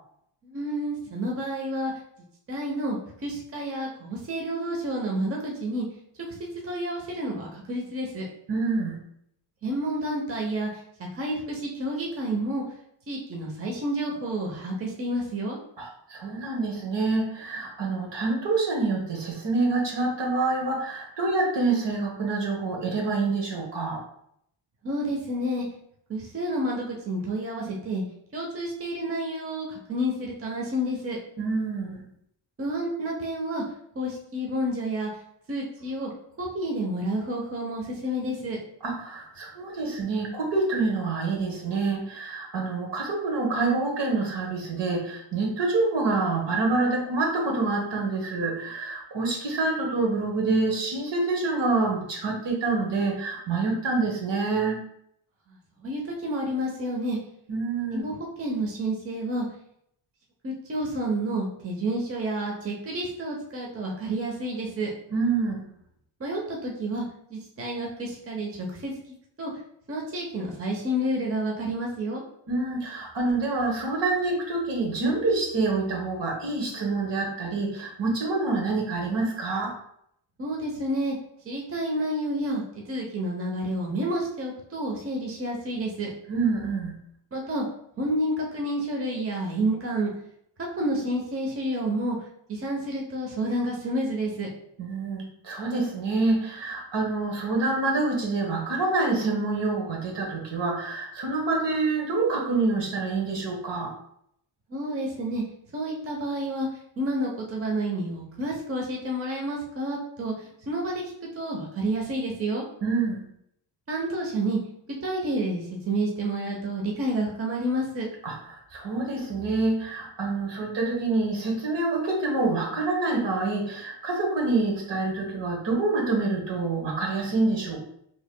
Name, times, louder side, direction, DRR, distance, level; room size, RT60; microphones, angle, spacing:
voice 1, 0.4-1.9 2.5-5.9 6.6-8.3 9.6-12.6 13.1-15.6 24.8-25.7 26.1-28.0 28.3-31.2 32.6-33.6 33.9-35.1 35.5-36.1 36.4-38.6 55.8-57.2 57.9-59.5 60.4-64.9 66.2-67.0 67.3-68.9 69.4-69.5 69.9-72.2 80.4-81.2 81.4-86.1 87.3-87.6 88.0-90.1 90.8-92.2 92.5-94.5 104.7-105.4 105.7-106.7 107.0-111.0 111.4-112.6 113.9-114.6 115.0-118.1, right 1 dB, 30° right, -2 dB, 0.8 m, -29 dB
voice 2, 8.5-9.0 15.8-24.0 31.4-32.0 38.8-54.8 57.5-58.1 65.1-65.6 72.5-79.7 86.3-86.9 94.8-103.9 112.8-113.2 118.2-127.8, right 3 dB, 60° right, 0 dB, 1.2 m, -27 dB
4.7 x 2.9 x 2.2 m, 0.71 s
cardioid pair, 95°, 48 cm